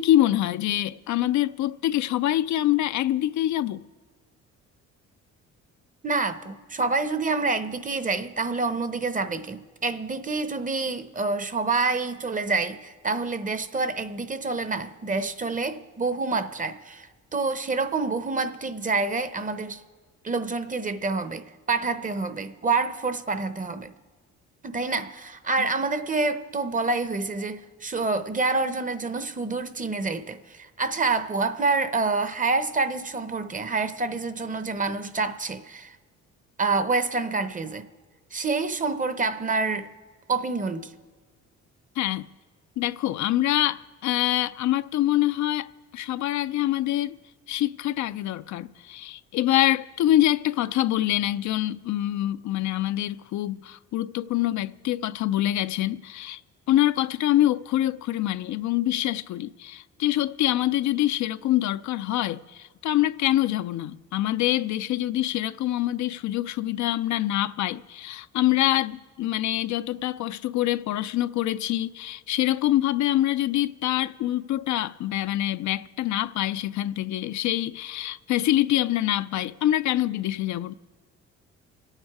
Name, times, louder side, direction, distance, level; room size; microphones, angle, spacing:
voice 1, 0.0-3.9 42.0-42.3 42.8-45.7 45.9-47.2 47.5-56.4 56.7-80.7, left 14 dB, 70° left, 0.5 m, -25 dB
voice 2, 6.0-19.8 20.2-23.9 24.6-36.0 36.6-37.9 38.3-39.9 40.3-40.9, right 3 dB, 25° right, 0.8 m, -27 dB
25.5 x 9.0 x 4.7 m
cardioid pair, 90°, 30 cm